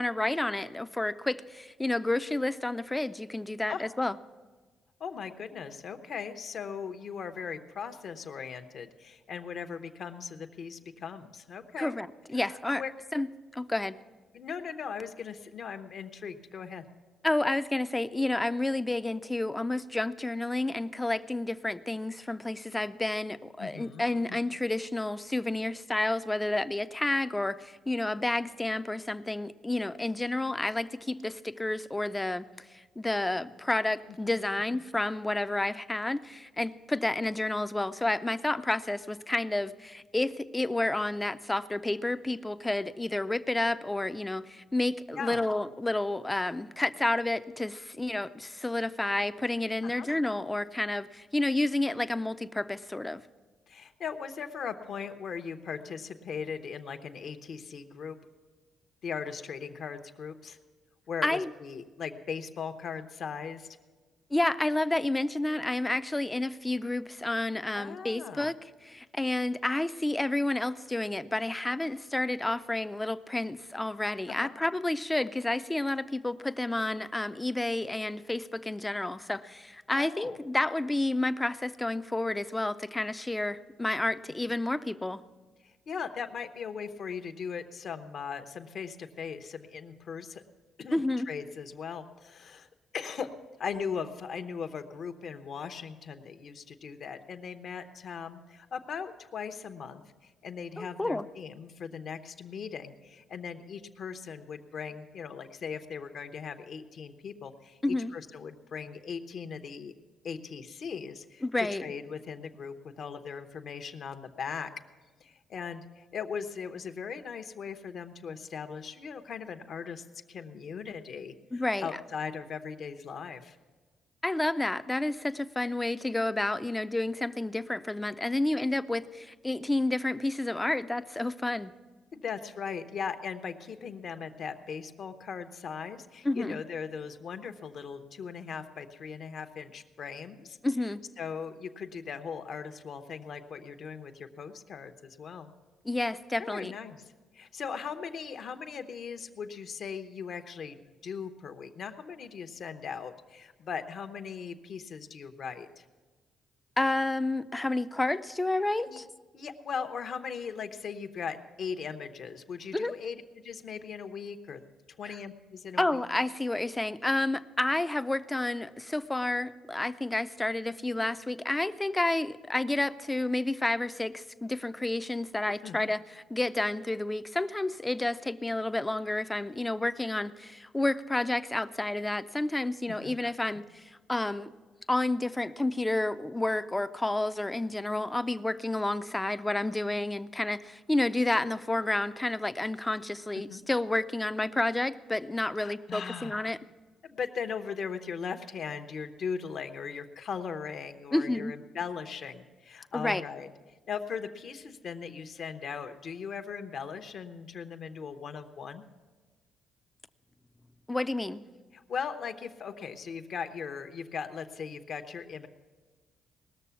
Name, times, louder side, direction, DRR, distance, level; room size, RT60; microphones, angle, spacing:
voice 1, 0.0-4.2 11.8-12.8 13.1-13.3 13.5-14.0 17.2-53.2 61.2-61.5 64.3-68.5 68.8-85.2 90.9-91.3 100.8-101.3 107.8-108.1 111.4-111.8 121.5-121.9 124.2-131.7 136.2-136.6 140.6-141.0 145.8-146.7 156.8-159.1 162.7-162.9 165.0-165.1 165.8-184.5 184.9-196.6 201.1-201.5 202.9-203.2 210.9-211.4, left 2 dB, 15° left, 12 dB, 0.5 m, -30 dB
voice 2, 5.0-12.0 12.3-12.9 14.3-16.8 23.6-24.4 34.2-34.3 45.2-45.4 49.8-50.1 53.7-58.2 59.0-60.6 61.1-63.8 67.7-68.5 74.3-74.6 79.9-80.4 85.6-90.4 90.8-92.7 92.9-93.3 93.6-109.9 110.2-114.8 115.2-123.6 132.1-140.6 141.2-145.5 146.4-155.8 158.9-159.0 159.3-164.6 165.0-166.0 175.6-175.9 182.9-183.2 193.3-193.6 195.6-196.4 197.0-203.5 203.9-208.8 211.7-215.5, left 6 dB, 60° left, 7 dB, 0.9 m, -39 dB
19.0 x 6.7 x 7.0 m, 1.3 s
cardioid pair, 90°, 0 cm